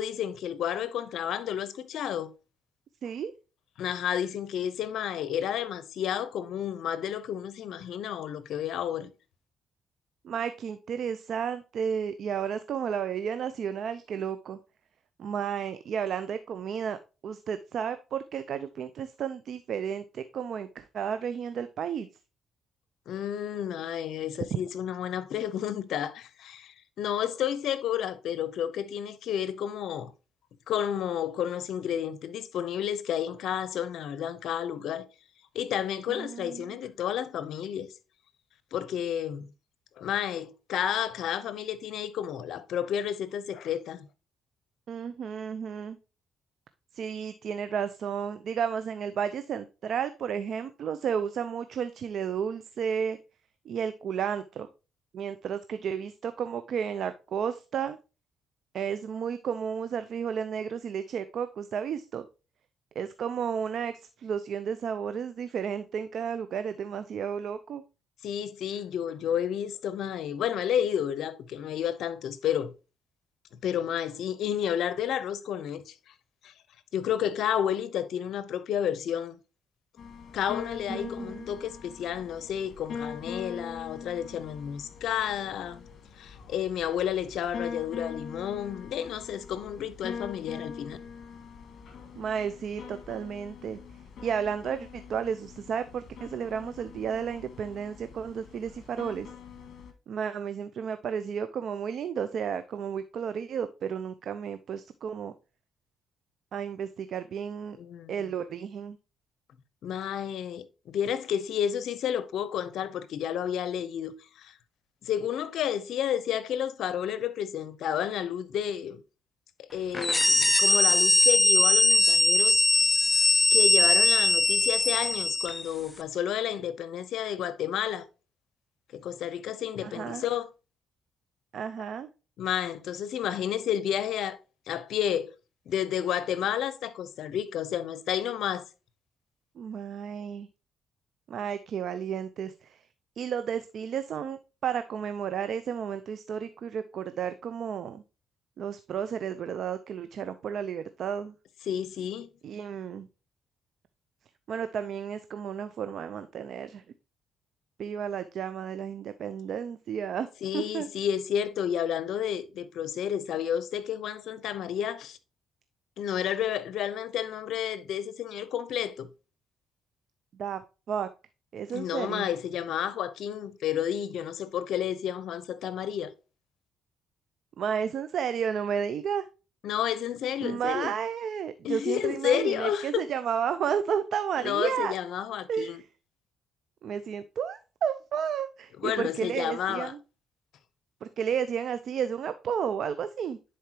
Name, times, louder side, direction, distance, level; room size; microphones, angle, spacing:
voice 1, 0.0-2.3 3.8-9.1 23.1-30.1 30.7-35.1 35.5-37.9 38.7-39.5 40.0-44.1 68.2-72.7 73.6-75.9 76.4-76.5 76.9-79.4 80.3-85.8 86.2-91.0 107.8-108.1 109.8-114.5 115.0-119.0 119.6-122.6 123.5-128.1 128.9-130.5 132.4-134.4 134.7-135.3 135.7-138.7 151.7-152.3 160.4-165.2 166.0-169.1 171.7-176.1 179.6-180.9 181.6-183.0 184.4-185.8 188.8-189.9, left 9 dB, 75° left, 0.8 m, -31 dB
voice 2, 3.0-3.3 10.2-14.6 15.2-17.0 17.2-22.1 36.1-36.8 44.9-46.0 46.9-53.2 53.6-54.7 55.1-58.0 58.7-62.3 63.0-67.8 80.9-81.5 92.2-93.8 94.2-99.3 100.1-105.3 106.5-107.8 108.1-109.0 129.8-130.2 131.5-132.1 139.6-140.5 141.3-142.8 143.2-148.0 148.6-151.3 152.4-153.1 154.5-156.8 157.8-160.3 160.5-160.9 170.3-170.6 170.9-171.1 171.5-172.3 177.6-179.3 180.4-184.9 185.5-185.8 186.8-190.0 191.0-193.4, right 7 dB, 65° right, 0.5 m, -32 dB
sound 1, 80.0-99.9, left 6 dB, 60° left, 1.7 m, -43 dB
sound 2, 119.9-125.6, left 2 dB, 15° left, 0.5 m, -21 dB
10.5 x 4.4 x 2.9 m
cardioid pair, 90°, 0 cm